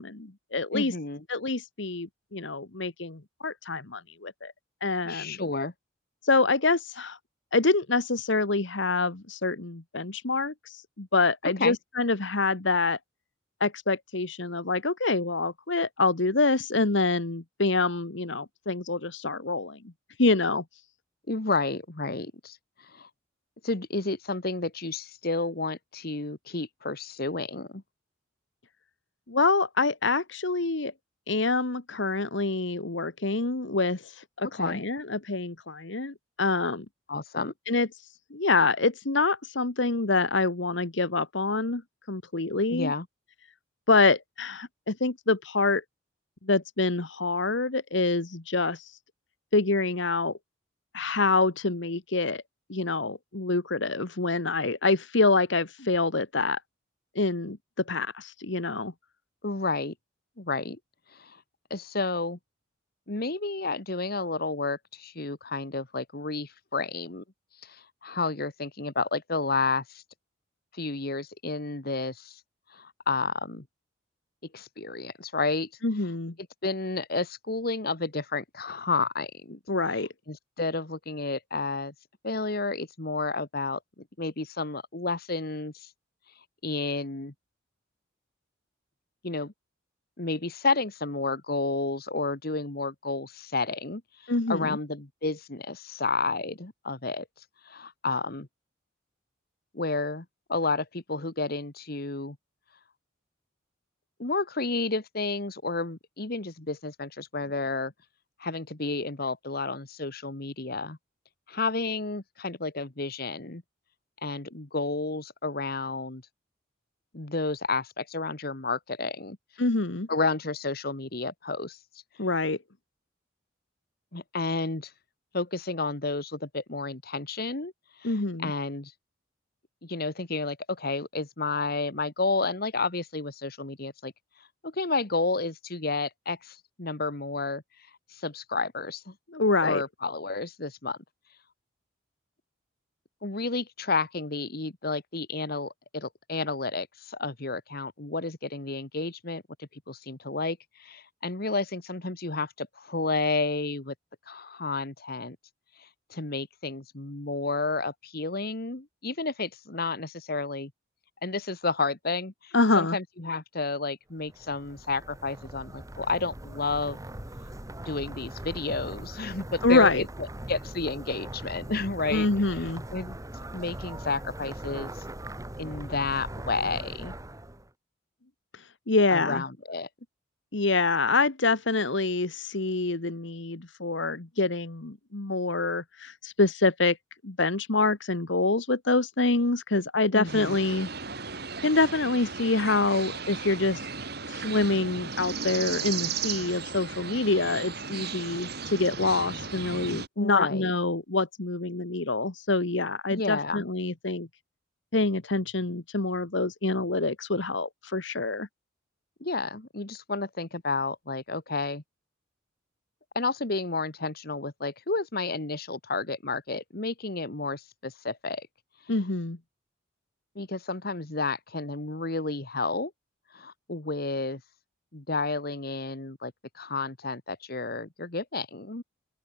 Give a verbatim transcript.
and at least Mhm. at least be, you know, making part-time money with it, and Sure. so I guess I didn't necessarily have certain benchmarks, but I Okay. just kind of had that expectation of like, "Okay, well, I'll quit, I'll do this, and then bam, you know, things will just start rolling," you know? Right, right. So d is it something that you still want to keep pursuing? Well, I actually am currently working with a Okay. client, a paying client, um, Awesome. and it's yeah, it's not something that I wanna give up on completely, Yeah. but I think the part that's been hard is just figuring out how to make it, you know, lucrative when I I feel like I've failed at that in the past, you know? Right. Right. So maybe uh, doing a little work to kind of like reframe how you're thinking about like the last few years in this um experience, right? Mhm. It's been a schooling of a different kind. Right. Instead of looking at it as failure, it's more about like, maybe some lessons in, you know, maybe setting some more goals or doing more goal setting Mhm. around the business side of it. Um, where a lot of people who get into more creative things or even just business ventures where they're having to be involved a lot on social media, having kind of like a vision and goals around those aspects around your marketing, Mhm. around your social media posts, Right. and focusing on those with a bit more intention Mhm. and you know thinking like okay is my my goal and like obviously with social media it's like okay my goal is to get x number more subscribers Right. or followers this month, really tracking the e- like the anal- it'll- analytics of your account, what is getting the engagement, what do people seem to like, and realizing sometimes you have to play with the content to make things more appealing, even if it's not necessarily, and this is the hard thing, Uh-huh. sometimes you have to, like, make some sacrifices on, like, "Well, I don't love doing these videos," but there Right. it's what gets the engagement, right? Mhm. It's making sacrifices in that way Yeah. around it. Yeah, I definitely see the need for getting more specific benchmarks and goals with those things because I Mhm. definitely can definitely see how if you're just swimming out there in the sea of social media, it's easy to get lost and really not Right. know what's moving the needle. So, yeah, I Yeah. definitely think paying attention to more of those analytics would help for sure. Yeah. You just wanna think about, like, okay. And also being more intentional with like, who is my initial target market? Making it more specific Mhm. because sometimes that can then really help with dialing in like the content that you're you're giving.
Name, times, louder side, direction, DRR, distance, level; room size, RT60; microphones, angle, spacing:
voice 1, 0.0-0.9 1.3-4.5 4.8-5.4 6.2-7.2 7.5-13.0 13.6-19.8 20.2-20.6 29.3-30.9 31.3-36.8 37.7-37.9 38.3-41.8 42.1-42.9 43.9-45.8 46.4-48.9 49.5-50.3 50.9-52.4 52.7-56.6 57.1-57.6 57.9-58.9 75.8-76.3 79.7-80.1 94.3-94.8 119.6-120.1 122.2-122.6 128.0-128.5 139.3-139.8 162.5-163.0 169.6-170.0 172.1-172.8 178.9-179.4 180.5-187.0 187.2-190.9 191.6-193.9 194.3-204.3 204.9-208.5 218.9-219.4, left 3 dB, 65° left, 1.4 m, -26 dB
voice 2, 0.7-1.2 5.0-5.7 11.4-11.8 21.3-22.6 22.8-23.1 23.6-27.8 34.4-34.8 37.1-37.5 42.7-43.0 59.4-59.9 60.4-60.8 61.1-61.4 61.7-62.4 63.1-67.2 67.6-70.0 70.7-72.4 72.7-73.6 74.5-75.7 76.6-79.6 80.3-81.9 82.2-83.8 84.2-85.9 86.6-87.3 89.2-89.5 90.2-94.0 94.5-97.3 97.6-98.5 99.7-102.4 104.2-107.9 108.4-111.0 111.5-113.6 114.2-116.2 117.1-119.4 120.1-121.8 124.1-124.9 125.3-127.7 128.0-128.9 129.8-134.1 134.6-137.6 138.1-139.1 139.6-141.0 143.2-153.9 154.3-155.4 156.1-160.7 161.2-167.0 167.8-170.0 170.5-173.2 173.5-174.9 175.6-177.1 179.1-179.9 190.1-190.6 200.2-200.7 203.1-203.6 209.2-211.8 213.1-218.5 220.3-222.9 223.3-224.4 224.9-228.8, left 3 dB, 50° left, 1.6 m, -31 dB
sound 1, 164.2-177.7, right 1 dB, 15° right, 1.8 m, -40 dB
sound 2, 190.3-200.1, right 5 dB, 55° right, 6.9 m, -35 dB
open air
head